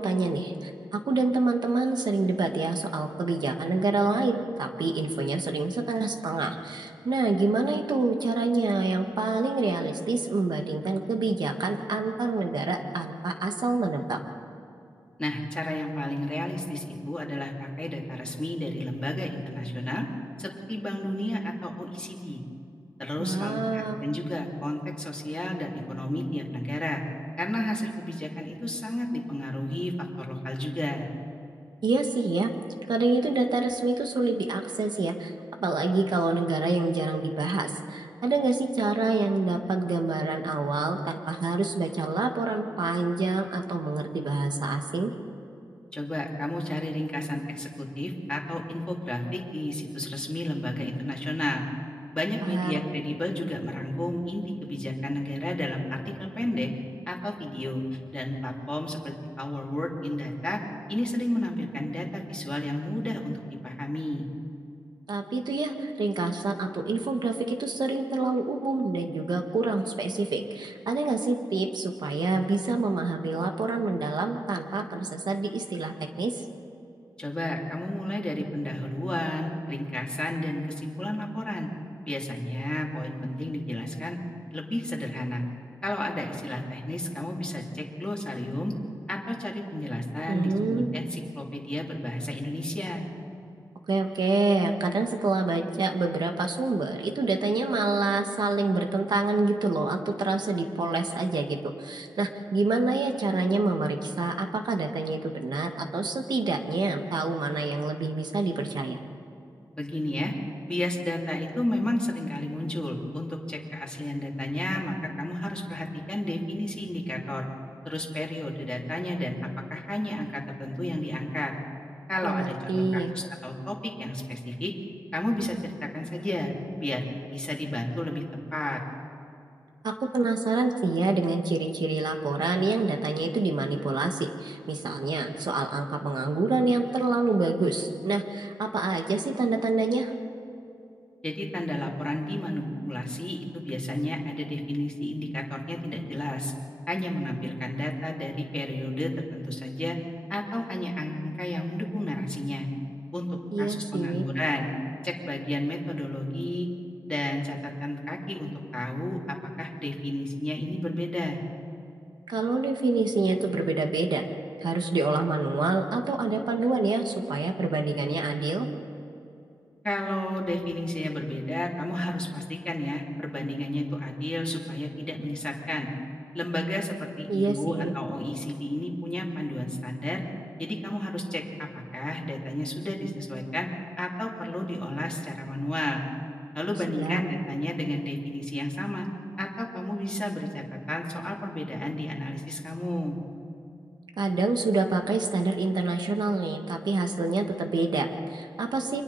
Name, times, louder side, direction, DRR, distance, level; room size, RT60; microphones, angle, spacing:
voice 1, 0.0-14.2 23.2-24.0 31.8-32.5 32.9-35.3 35.6-45.1 52.4-52.8 65.1-76.4 90.3-91.0 93.9-109.0 122.2-123.1 129.8-140.1 153.5-154.2 162.3-164.2 164.6-168.7 177.3-177.9 187.0-187.2 194.2-199.0, right 3 dB, 70° right, 5 dB, 1.7 m, -27 dB
voice 2, 15.2-20.1 20.4-22.4 23.0-27.0 27.4-31.1 45.9-51.6 52.1-56.7 57.1-60.6 60.9-64.3 77.2-81.7 82.1-84.2 84.5-85.4 85.8-88.7 89.1-93.1 109.8-110.3 110.6-117.5 117.8-119.4 119.7-121.5 122.1-124.7 125.1-126.5 126.8-128.2 128.5-128.8 141.2-146.5 146.9-150.0 150.3-152.7 153.1-154.7 155.0-156.7 157.1-161.4 169.8-175.9 176.3-180.2 180.6-183.7 184.0-186.0 186.5-189.1 189.4-193.2, left 1 dB, 10° left, -2 dB, 3.1 m, -32 dB
30.0 x 25.0 x 4.3 m, 2.6 s
wide cardioid pair, 135°, 8 cm